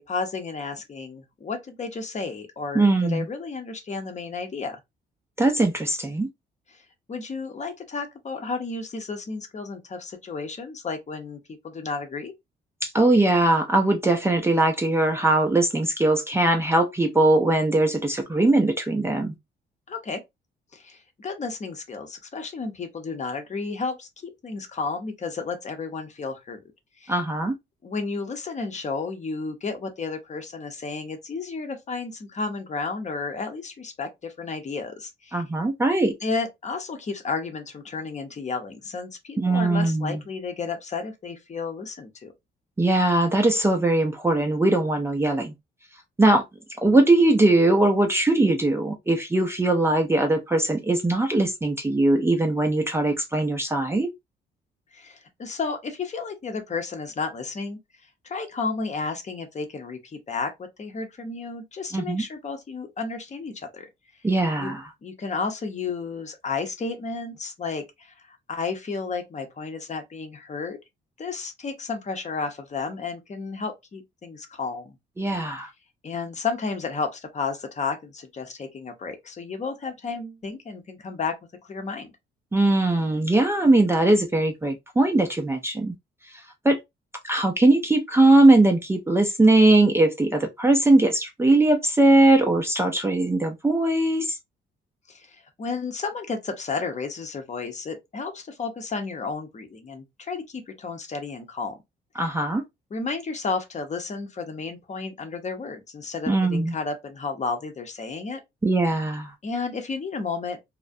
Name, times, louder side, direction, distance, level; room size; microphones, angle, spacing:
voice 1, 0.0-4.8 7.1-12.3 19.9-20.2 20.7-24.1 24.4-26.6 27.0-27.1 27.8-35.4 36.2-42.3 54.9-57.8 58.2-63.9 64.6-64.7 65.0-70.8 71.2-74.9 76.0-81.3 81.6-82.1 95.1-101.7 102.9-108.4 109.4-110.6, left 4 dB, 35° left, 0.7 m, -32 dB
voice 2, 2.7-3.3 5.4-6.3 12.8-19.3 27.1-27.5 35.3-36.2 39.4-40.2 42.8-45.5 46.2-46.4 46.8-54.1 61.9-62.2 64.2-64.8 75.2-75.7 82.5-85.9 86.3-86.8 87.2-94.4 102.2-102.6 106.3-106.7 108.6-109.3, right 2 dB, 15° right, 0.4 m, -20 dB
2.3 x 2.1 x 2.5 m
cardioid pair, 90°, 20 cm